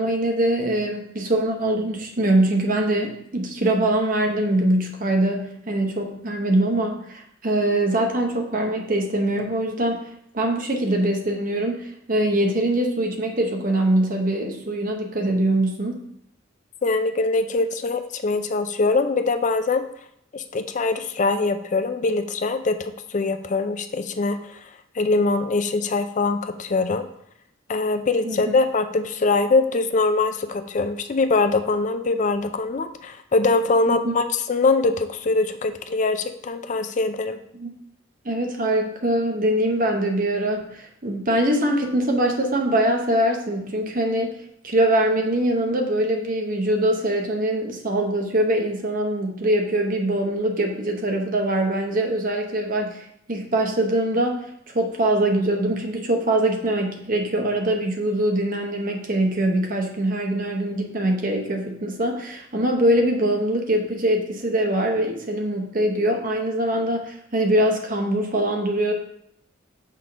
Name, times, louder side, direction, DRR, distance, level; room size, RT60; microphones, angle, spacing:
voice 1, 0.0-10.1 10.3-16.0 28.2-28.4 33.9-34.0 37.5-37.7 38.2-44.3 44.6-54.5 54.7-68.9, right 1 dB, 45° right, 2 dB, 1.0 m, -23 dB
voice 2, 16.8-19.8 20.3-24.6 25.0-27.1 27.7-37.4, left 3 dB, 40° left, 9 dB, 0.4 m, -23 dB
6.1 x 3.7 x 5.7 m, 0.72 s
head